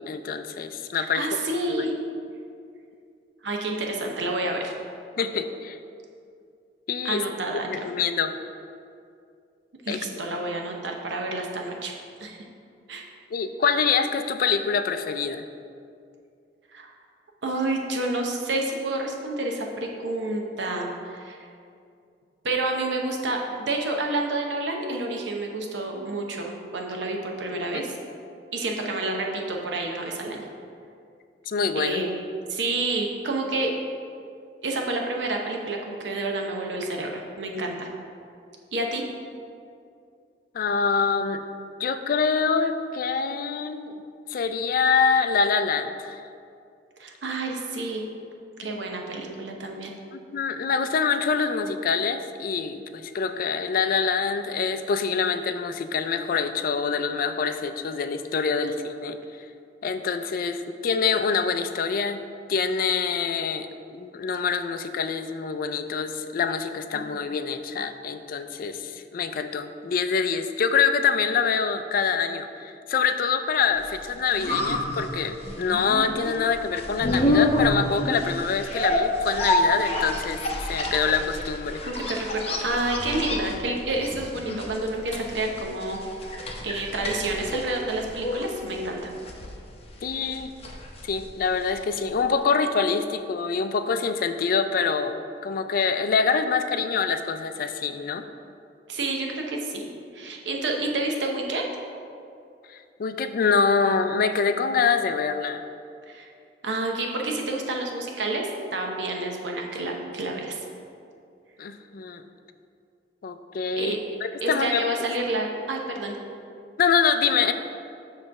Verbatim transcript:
Entonces, me Ah, parece cool. sí. Ay, qué interesante, la voy a ver. Sí, sí, te Anotada la ya. recomiendo. Listo, la voy a anotar para verla esta noche. ¿Y cuál dirías que es tu película preferida? Ay, yo no sé si puedo responder esa pregunta, pero a mí me gusta, de hecho, hablando de Nolan, El Origen me gustó mucho cuando la vi por primera vez y siento que me la repito por ahí una vez al año. Es muy buena. Eh, sí, como que esa fue la primera película como que de verdad me volvió el cerebro, me encanta. ¿Y a ti? Am, yo creo que sería La La Land. Ay, sí, qué buena película también. Mm, Me gustan mucho los musicales y pues creo que La La Land es posiblemente el musical mejor hecho o de los mejores hechos de la historia del cine. Entonces, tiene una buena historia, tiene números musicales muy bonitos, la música está muy bien hecha, entonces me encantó. Diez de diez. Yo creo que también la veo cada año, sobre todo para fechas navideñas, porque no tiene nada que ver con la Navidad, pero me acuerdo que la primera vez que la vi fue en Navidad, entonces se me quedó la costumbre. ¿Cómo te recuerdo? Ay, qué linda. El- Eso es bonito cuando uno empieza a crear como eh, tradiciones alrededor de las películas. Me encanta. Sí, sí, la verdad es que sí. Un poco ritualístico y un poco sin sentido, pero como que le agarras más cariño a las cosas así, ¿no? Sí, yo creo que sí. ¿Y, tú- y te viste Wicked? Wicked no, me quedé con ganas de verla. Ah, ok, porque si te gustan los musicales, también es buena que la, que la veas. Ujú. Ok, Eh, creo que está este muy año va a salir la... Ay, perdón. No, no, no, dime.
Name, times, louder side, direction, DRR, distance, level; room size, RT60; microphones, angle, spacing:
voice 1, 0.0-1.3 1.7-1.9 5.2-5.8 6.9-7.2 7.7-8.3 9.9-10.4 13.3-15.4 27.5-27.8 31.5-32.0 40.5-41.4 41.8-43.9 44.3-46.2 48.6-48.7 50.1-59.2 59.8-62.2 62.5-81.8 90.0-90.5 91.0-95.2 95.4-98.3 102.7-105.6 111.6-112.2 113.2-114.9 116.8-117.5, left 5 dB, 55° left, 9 dB, 0.3 m, -25 dB
voice 2, 1.1-1.9 3.4-4.7 7.0-7.9 9.8-12.4 12.9-13.1 16.7-16.9 17.4-21.4 22.4-27.9 28.5-30.4 31.8-32.1 32.5-33.7 34.6-37.9 38.7-39.0 47.0-48.0 48.6-49.9 81.8-89.1 98.9-101.6 106.1-106.3 106.6-110.6 113.7-114.0 114.4-116.1, right 2 dB, 85° right, 1 dB, 0.9 m, -29 dB
sound 1, 73.9-91.9 92.2-92.3, left 1 dB, 35° left, 0.7 m, -28 dB
7.4 x 3.2 x 5.8 m, 2.4 s
head